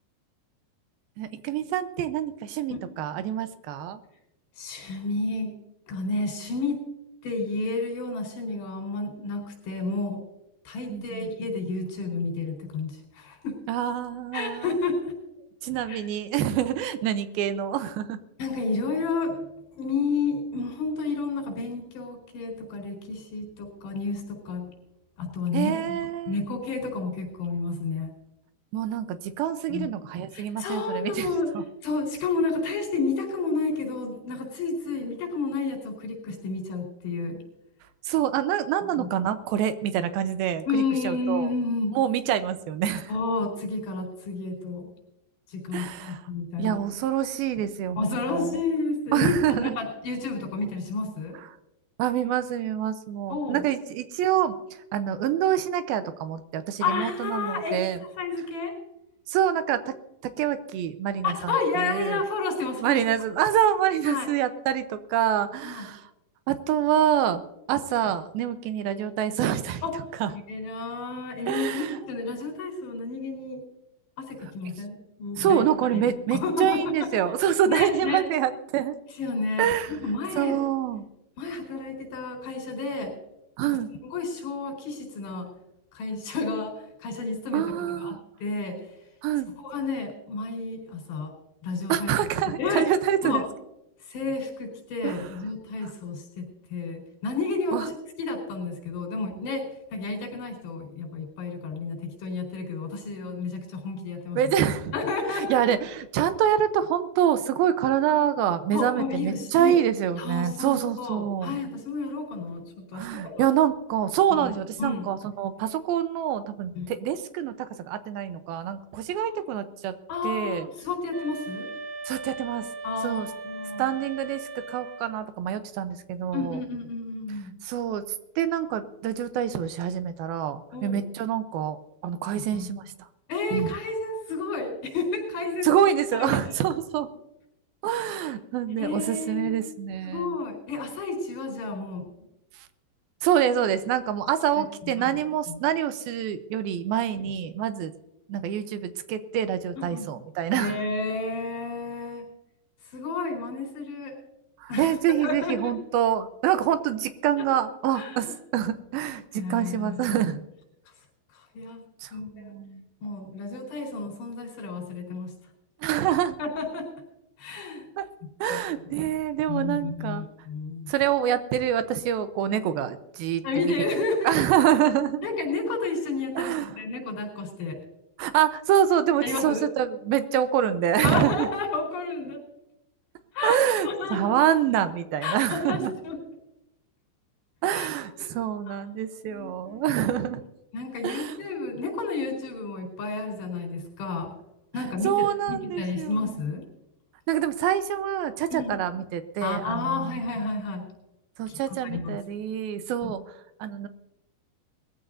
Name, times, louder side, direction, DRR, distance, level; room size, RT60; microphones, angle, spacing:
voice 1, 1.2-4.0 10.9-11.3 13.7-14.8 15.6-18.2 25.5-26.4 28.7-31.3 31.5-31.6 38.1-41.5 42.0-43.1 45.7-46.2 46.6-48.6 49.1-49.8 52.0-54.5 54.9-58.0 59.3-59.9 60.4-62.2 62.8-66.0 66.5-67.4 67.7-69.8 70.2-70.3 71.5-72.0 75.4-79.0 79.6-79.9 80.4-81.0 83.6-83.9 87.5-88.2 89.2-89.5 91.9-93.4 95.0-95.3 97.7-97.9 104.3-104.9 105.3-111.5 112.9-119.9 120.2-120.7 122.1-122.6 123.0-123.3 123.8-126.6 127.6-128.0 128.4-131.8 132.0-132.8 133.5-133.7 135.6-137.1 137.8-140.3 143.2-147.9 148.3-150.8 154.6-158.3 158.5-160.4 162.0-162.8 165.8-166.4 168.0-168.1 168.4-170.3 170.9-173.7 174.2-175.3 176.4-176.7 178.2-181.5 183.4-185.9 187.6-190.4 191.0-191.4 194.8-196.4 197.3-200.2 201.4-203.2 203.6-203.9, right 10 dB, 75° right, 10 dB, 2.4 m, -26 dB
voice 2, 4.6-5.5 5.9-6.8 7.2-10.2 10.7-13.6 14.3-15.1 15.9-16.1 18.4-19.3 19.8-24.7 25.2-28.1 29.7-29.9 30.3-31.5 31.8-37.4 38.9-39.1 40.7-41.9 43.1-44.9 45.5-46.8 48.0-51.4 53.3-53.7 56.8-58.7 61.2-63.0 64.0-64.3 65.6-65.9 69.8-69.9 70.3-73.6 74.2-75.7 75.9-76.0 76.3-77.1 77.7-78.3 79.2-80.6 81.4-83.1 84.0-85.5 85.9-86.7 87.0-88.8 89.6-91.3 91.6-92.1 92.6-92.9 93.2-93.4 94.1-99.7 99.9-104.5 104.9-105.6 108.7-109.7 110.2-113.4 114.3-114.5 114.8-115.1 116.8-116.9 120.1-121.7 122.8-123.9 126.3-127.5 130.7-131.0 132.3-132.7 133.3-135.7 136.1-136.4 137.9-138.1 138.8-139.7 140.0-142.1 144.5-145.2 145.5-145.6 147.2-147.3 149.8-150.1 150.5-152.2 152.9-154.2 154.7-154.9 155.2-155.8 158.0-158.4 159.4-160.2 161.5-161.8 162.1-162.5 163.0-165.3 166.4-166.9 167.4-167.8 168.5-168.6 169.5-170.9 173.4-174.4 175.2-177.8 179.2-179.6 181.0-182.4 183.3-184.3 185.2-186.2 187.7-187.9 188.2-188.3 188.7-188.8 189.3-189.9 190.7-194.3 194.7-196.7 198.5-198.8 199.4-200.8 201.5-202.2 203.0-203.1, left 3 dB, 80° left, 0 dB, 6.3 m, -31 dB
sound 1, 121.1-125.3, right 3 dB, 60° right, 3.4 m, -38 dB
21.5 x 15.0 x 2.6 m, 0.89 s
omnidirectional pair, 4.8 m